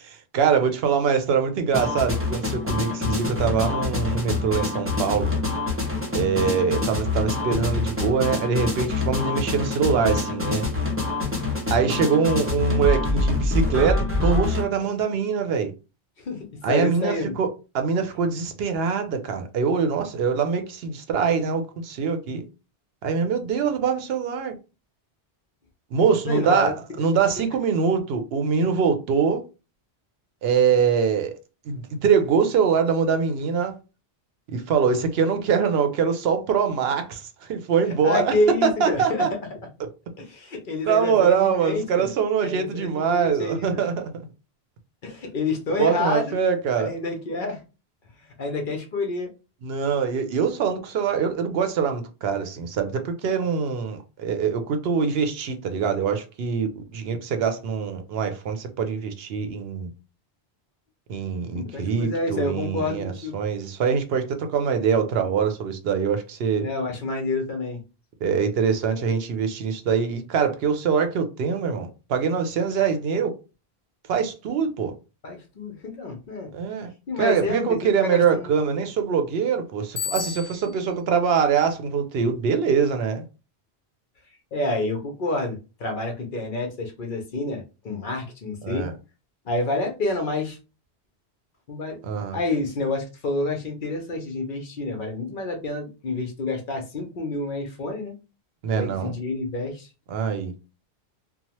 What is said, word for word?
Cara, vou te falar uma história muito engraçada que aconteceu comigo esse dia que eu tava lá no metrô em São Paulo. É, eu tava, tava esperando de boa, né? Aí de repente fomos mexer no celular, assim, né? Aí chegou um, um molequinho de bicicleta, tomou o celular da mão da mina, velho. Aí a mina ficou, a mina ficou desesperada, cara. Aí eu olhei, nossa, eu lá meio que se distrai, né? O que aconteceu aqui? Aí a mina, meu Deus, roubaram o celular. Moço, não dá, não dá cinco minutos, o menino voltou, é, entregou o celular da mão da menina e falou, esse aqui eu não quero não, eu quero só o Pro Max. E foi embora. Ah, que isso, cara? Na moral, mano, os caras são nojentos demais. Eles estão errados. Fé, cara. Ainda quer, ainda quer escolher. Não, eu, eu falando com o celular, eu, eu não gosto de celular muito caro, assim, sabe? Até porque não, é, eu curto investir, tá ligado? Eu acho que o dinheiro que você gasta num, num iPhone, você pode investir em, em, em cripto, é, em ações. Isso aí a gente pode até trocar uma ideia outra hora sobre isso daí. Eu acho que você... É, eu acho maneiro também. É interessante a gente investir nisso daí. E, cara, porque o celular que eu tenho, meu irmão, paguei novecentos reais nele, faz tudo, pô. Faz tudo, então. É. É. Cara, por que eu queria a melhor gastando... câmera? Eu nem sou blogueiro, pô. Assim, se eu fosse uma pessoa que eu trabalhasse com conteúdo, beleza, né? É, aí eu concordo. Trabalha com internet, essas coisas assim, né? Com marketing, não sei. É. Aí vale a pena, mas... Vale... Ah. Aí, esse negócio que tu falou, eu achei interessante de investir, né? Vale muito mais a pena, em vez de tu gastar cinco mil no iPhone, né? Né, não? Esse dinheiro investe. Aí.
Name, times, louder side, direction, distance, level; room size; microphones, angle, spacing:
voice 1, 0.0-5.3 6.1-10.6 11.7-15.7 16.6-17.5 17.7-22.4 23.0-24.6 25.9-29.4 30.4-31.4 31.7-33.7 34.5-38.4 38.6-39.3 39.8-39.9 40.9-44.1 45.8-46.9 49.6-59.9 61.1-66.7 68.2-73.3 74.1-74.9 76.5-76.9 77.2-83.2 88.6-88.9 92.0-92.4 98.6-99.1 100.1-100.5, right 6 dB, 75° right, 0.8 m, -23 dB
sound 1, 1.7-14.7, left 3 dB, 15° right, 0.5 m, -26 dB
voice 2, 16.2-17.3 26.2-26.7 27.1-27.4 38.0-39.4 40.2-42.1 42.4-43.8 45.0-46.4 46.8-47.6 48.4-49.3 61.5-63.4 66.6-67.8 75.2-76.5 77.1-78.5 84.5-88.9 89.4-90.6 91.7-92.0 92.3-98.1 98.8-99.9, left 2 dB, 55° left, 0.8 m, -28 dB
Bicycle bell, 80.0-80.9, left 7 dB, 30° left, 0.6 m, -32 dB
2.9 x 2.0 x 2.9 m
omnidirectional pair, 1.1 m